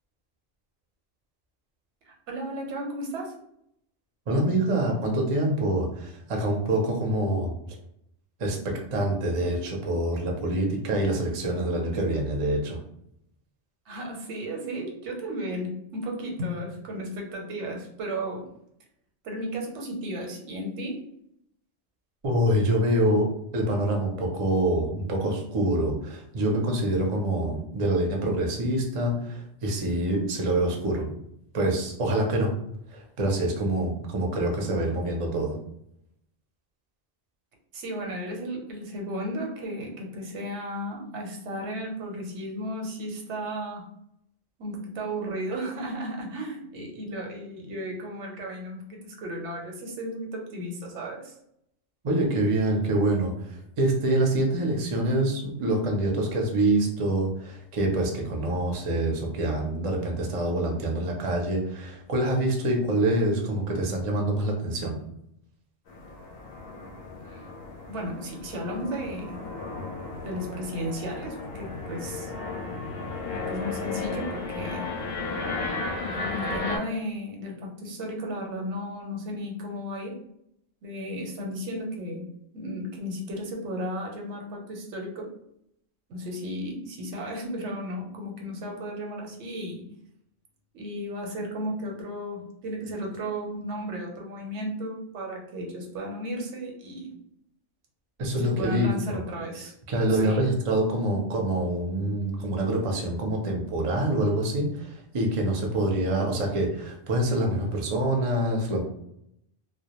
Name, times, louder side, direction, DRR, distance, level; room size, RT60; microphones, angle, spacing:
voice 1, 2.0-3.4 13.9-18.5 19.2-21.0 37.7-43.8 44.6-51.3 67.3-67.4 67.9-69.4 70.2-72.3 73.3-74.8 76.0-80.2 80.8-82.2 82.5-85.3 86.1-89.8 90.7-97.1 98.3-99.7 100.1-100.4, equal, 85° right, 1 dB, 0.9 m, -34 dB
voice 2, 4.3-7.5 8.4-12.8 22.2-23.3 23.5-31.1 31.5-32.5 32.9-35.6 52.0-65.0 98.2-99.2 99.9-108.8, right 1 dB, 45° right, 1 dB, 0.4 m, -26 dB
sound 1, 65.9-76.8, left 3 dB, 65° left, 0.7 m, -34 dB
2.2 x 2.1 x 2.8 m, 0.74 s
omnidirectional pair, 1.2 m